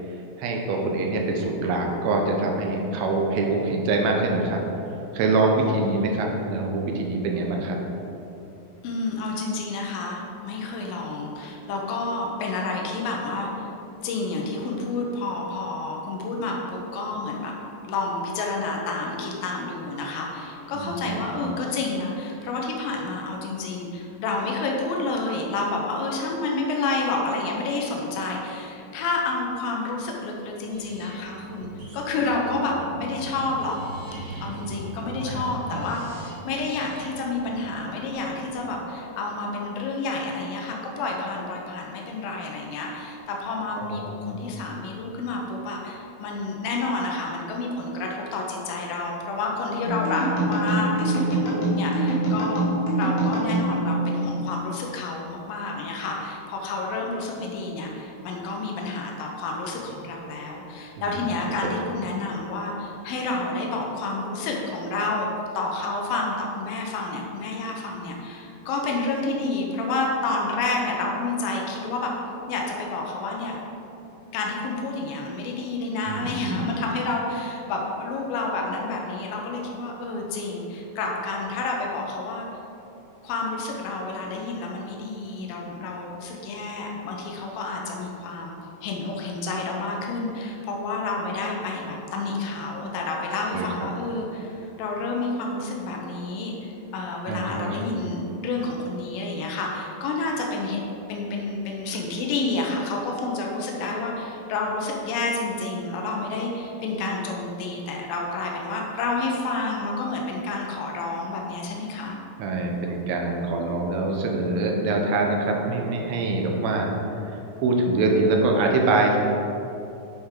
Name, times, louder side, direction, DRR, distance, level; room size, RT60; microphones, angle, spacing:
voice 1, 0.4-4.6 5.1-7.8 20.7-21.5 35.3-35.9 43.8-44.5 61.6-61.7 76.1-76.7 93.5-93.7 97.3-97.8 112.4-116.9 117.3-119.2, right 2 dB, 75° right, 1 dB, 1.7 m, -24 dB
voice 2, 5.6-6.1 8.8-13.7 14.0-17.5 17.8-33.8 34.4-52.6 53.0-65.3 65.5-72.1 72.5-73.6 74.3-82.5 83.2-88.5 88.8-100.8 101.1-112.2, left 3 dB, 80° left, 0 dB, 2.6 m, -29 dB
sound 1, 30.7-38.6, right 1 dB, 90° right, 3.9 m, -39 dB
sound 2, 49.9-54.7, right 1 dB, 65° left, 2.7 m, -24 dB
8.9 x 5.9 x 3.7 m, 2.9 s
omnidirectional pair, 4.1 m